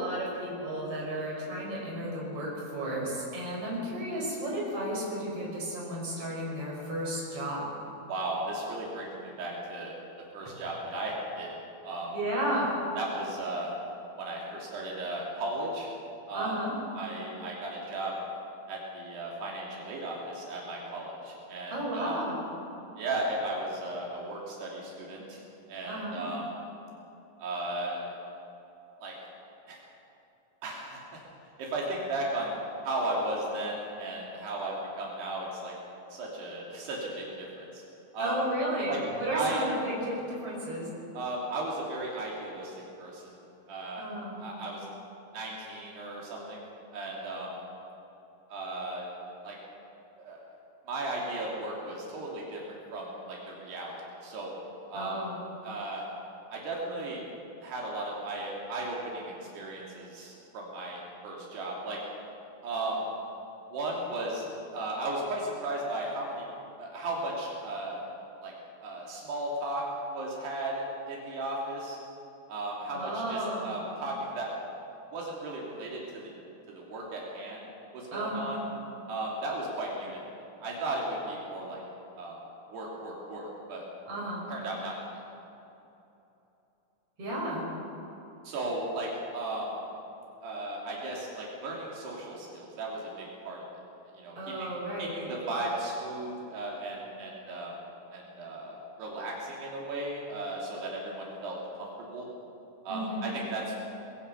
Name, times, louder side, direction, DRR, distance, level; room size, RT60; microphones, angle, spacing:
voice 1, 0.0-7.7 10.5-10.6 12.1-12.7 16.3-16.7 21.7-22.4 25.8-26.2 38.2-40.9 44.0-44.5 54.9-55.3 72.9-73.8 78.1-78.5 84.1-84.4 87.2-87.7 94.4-95.1 102.9-103.3, right 1 dB, 35° right, -4 dB, 7.0 m, -33 dB
voice 2, 8.1-9.9 10.3-11.5 11.8-12.1 13.0-13.7 14.2-15.9 16.3-16.6 16.9-18.1 18.7-22.2 23.0-25.4 25.7-26.5 27.4-28.0 29.0-29.2 29.7-29.8 30.6-31.2 31.6-32.5 32.8-35.7 36.1-37.8 38.1-38.4 38.9-39.0 39.3-39.6 41.1-43.3 43.7-44.1 44.4-44.9 45.3-46.6 46.9-47.5 48.5-49.1 49.4-49.6 50.2-50.4 50.9-54.5 54.9-55.2 55.6-56.1 56.5-57.2 57.6-61.0 61.2-62.0 62.6-63.0 63.7-66.4 66.8-68.0 68.4-68.5 68.8-72.0 72.5-74.5 75.1-76.3 76.7-77.6 77.9-78.6 79.1-80.2 80.6-81.8 82.2-82.4 82.7-83.8 84.5-85.0 88.4-89.7 90.4-93.6 94.1-94.7 95.0-97.7 98.1-102.3 102.8-103.8, right 2 dB, 80° right, -3 dB, 5.0 m, -35 dB
25.5 x 22.0 x 5.9 m, 3.0 s
omnidirectional pair, 4.6 m